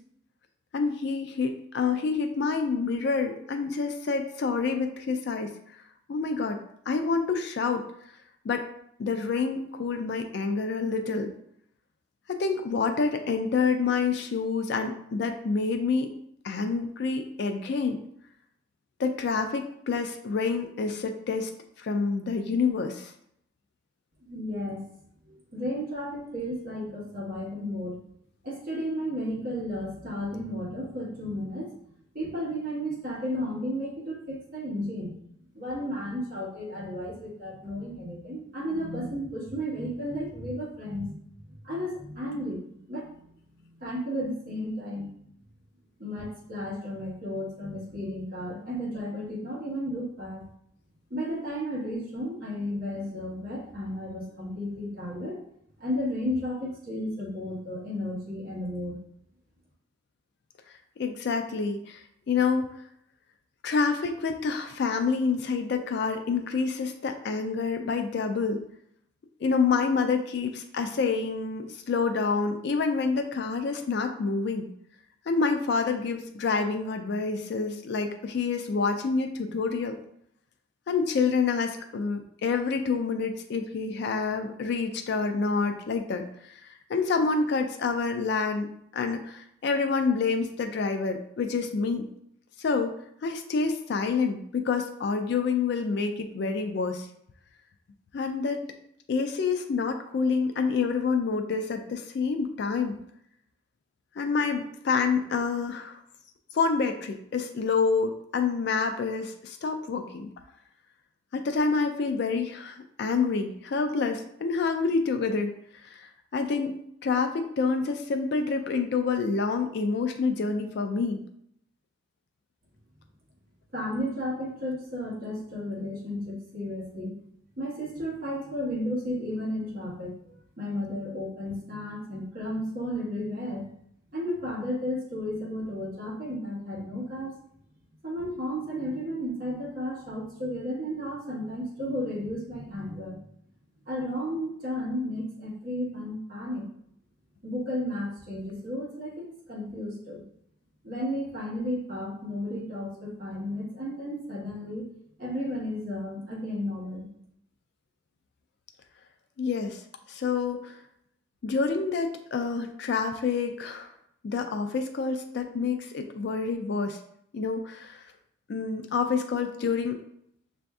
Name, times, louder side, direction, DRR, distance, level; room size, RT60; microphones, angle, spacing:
voice 1, 0.7-5.8 6.1-6.6 6.9-7.8 8.4-8.7 9.0-11.3 12.3-16.1 16.4-18.0 19.0-21.5 21.8-23.1 61.0-62.0 62.3-62.7 63.6-68.6 69.4-74.7 75.3-80.0 80.9-86.3 86.9-88.7 88.9-92.1 92.6-92.9 93.2-97.1 98.1-98.6 99.1-103.0 104.2-106.0 106.5-110.3 111.3-115.5 115.8-121.2 159.4-159.8 160.1-160.7 161.4-163.9 164.2-167.0 167.3-168.0 168.5-170.0, left 4 dB, 55° left, 6 dB, 0.3 m, -27 dB
voice 2, 24.3-24.8 25.3-28.0 28.4-31.7 32.1-35.2 35.5-41.2 41.6-43.3 43.6-45.1 46.0-50.5 51.1-55.4 55.8-59.0 123.7-127.2 127.6-133.6 134.1-137.3 138.0-143.2 143.9-146.7 147.4-150.2 150.8-154.9 155.2-157.1, equal, 45° right, -4 dB, 1.1 m, -33 dB
6.6 x 2.6 x 2.3 m, 0.71 s
head